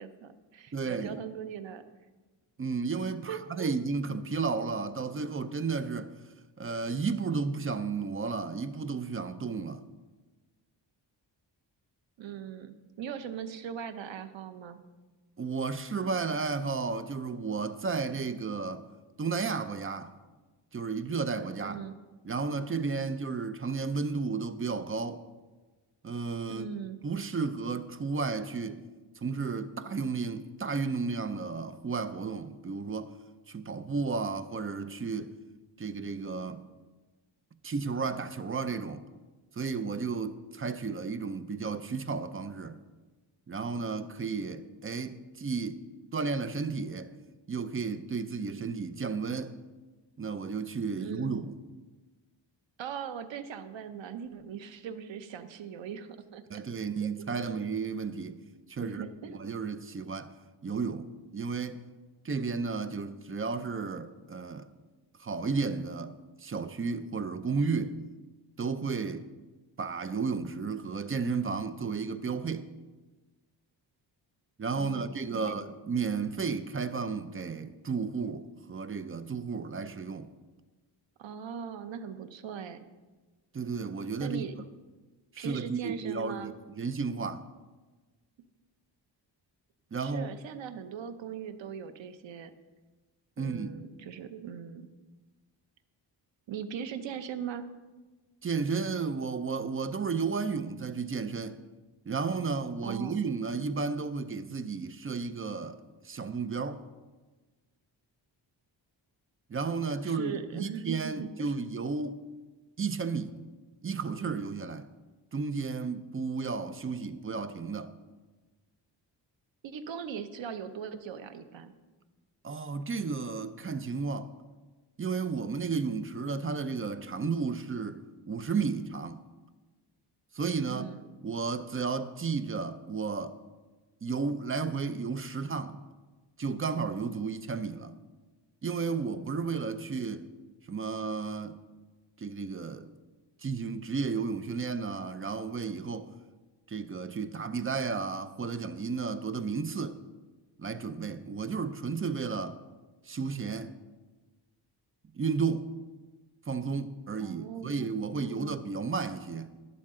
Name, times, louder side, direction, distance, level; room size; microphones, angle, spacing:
voice 1, 0.0-1.8 3.3-3.8 12.2-14.8 21.6-21.9 26.5-27.0 51.0-51.4 52.8-56.6 57.4-57.6 58.8-59.4 74.7-75.5 81.2-82.8 84.2-84.6 85.4-86.5 90.0-92.5 93.4-94.9 96.5-97.6 102.8-103.2 110.0-111.6 119.6-121.7 130.7-131.1 157.2-158.6, right 8 dB, 85° right, 0.9 m, -40 dB
voice 2, 0.7-1.2 2.6-6.1 6.6-9.8 15.4-18.9 19.2-20.1 20.7-21.8 22.2-25.2 26.0-26.7 27.0-28.8 29.2-33.1 33.5-35.3 35.8-36.7 37.6-39.0 39.6-42.8 43.5-45.9 46.1-47.1 47.5-49.6 50.2-51.6 56.5-58.4 58.7-60.3 60.6-61.8 62.2-64.7 65.2-68.0 68.6-69.3 69.8-72.7 74.6-80.3 83.5-84.6 85.3-87.5 89.9-90.3 93.4-93.7 98.4-101.6 102.1-106.8 109.5-112.2 112.8-113.4 113.8-114.9 115.3-117.9 122.4-124.3 125.0-128.0 128.3-129.2 130.3-130.9 131.2-133.4 134.0-135.8 136.4-138.0 138.6-140.3 140.7-141.6 142.2-142.9 143.4-146.1 146.7-150.0 150.6-152.6 153.1-153.8 155.1-155.8 156.5-159.5, right 5 dB, 30° right, 0.5 m, -33 dB
12.0 x 11.0 x 3.7 m
wide cardioid pair, 120°, 44 cm